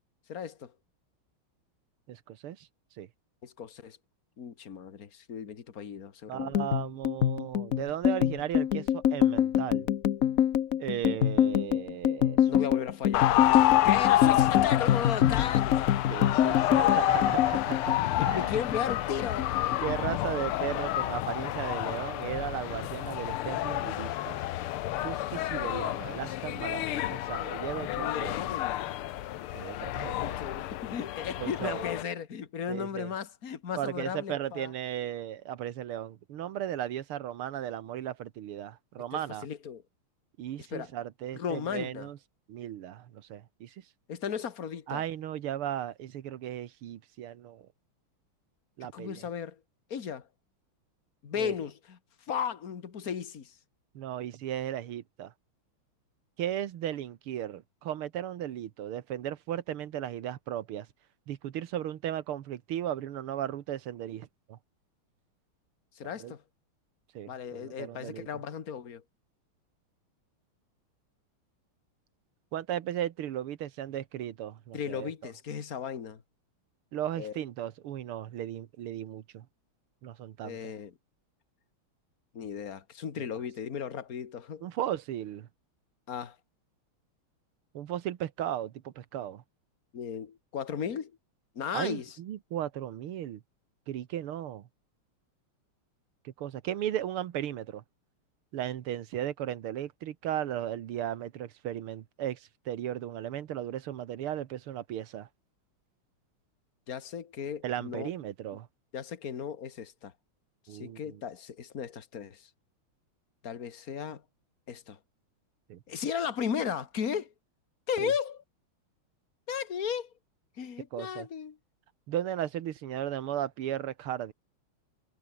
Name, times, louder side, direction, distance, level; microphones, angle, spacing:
voice 1, 0.3-0.7 3.4-4.0 4.4-6.5 12.5-13.4 13.8-15.8 18.1-19.5 27.9-28.8 30.2-34.7 39.1-39.8 40.7-40.9 41.3-42.1 44.1-45.0 48.8-49.6 49.9-50.3 51.2-52.0 52.3-53.5 66.0-66.4 67.3-69.0 74.7-76.2 77.2-77.3 80.4-80.9 82.3-84.7 86.1-86.4 89.9-91.1 91.6-92.1 106.9-108.1 108.9-110.1 110.7-112.5 113.4-114.2 114.7-115.0 115.9-117.3 117.9-118.4 119.5-120.1 120.6-121.6, left 7 dB, 45° left, 2.1 m, -35 dB
voice 2, 2.1-2.7 3.0-3.1 6.3-9.9 10.8-12.6 16.1-17.9 18.2-18.6 19.8-24.4 25.0-28.4 29.5-30.4 31.4-31.9 32.7-33.1 33.8-39.5 40.4-42.2 42.5-43.8 44.9-47.7 48.8-49.3 51.4-51.5 54.0-55.3 56.4-60.9 61.3-64.6 66.2-66.3 67.1-68.3 72.5-75.1 76.9-79.5 80.0-80.6 83.2-83.3 84.6-85.5 87.7-89.4 91.7-93.4 93.9-94.7 96.2-97.8 98.5-105.3 107.6-108.7 110.7-111.2 115.7-115.8 118.0-118.1 120.9-121.3 122.1-124.3, right 11 dB, 85° right, 2.0 m, -36 dB
sound 1, 6.4-19.0 19.2-20.3 20.6-20.9 21.2-21.9, left 10 dB, 60° left, 0.9 m, -26 dB
sound 2, 13.1-32.0, left 14 dB, 85° left, 1.7 m, -29 dB
omnidirectional pair, 2.4 m